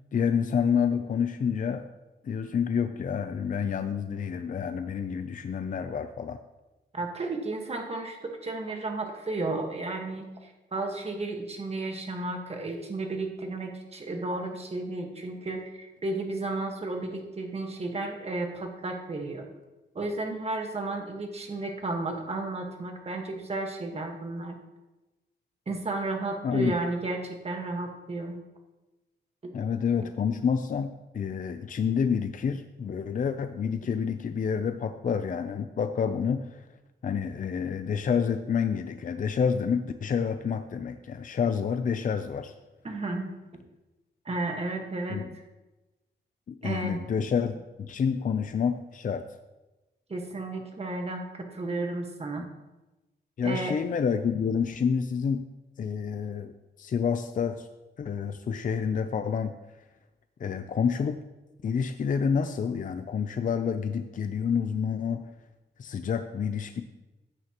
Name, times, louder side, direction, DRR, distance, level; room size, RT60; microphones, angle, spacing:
voice 1, 0.1-1.8 2.2-6.4 26.4-26.7 29.5-36.6 37.0-42.5 45.1-45.4 46.5-49.3 53.4-55.5 55.8-56.5 56.8-57.7 58.0-59.5 60.4-61.2 61.6-65.3 65.8-66.8, left 6 dB, 45° left, 9 dB, 0.5 m, -28 dB
voice 2, 6.9-19.5 19.9-24.6 25.7-28.4 29.4-29.5 42.8-43.3 44.2-45.4 46.6-47.0 50.1-52.5 53.4-53.8, right 2 dB, 35° right, 2 dB, 1.5 m, -33 dB
15.0 x 9.6 x 3.0 m, 1.1 s
wide cardioid pair, 130°, 18 cm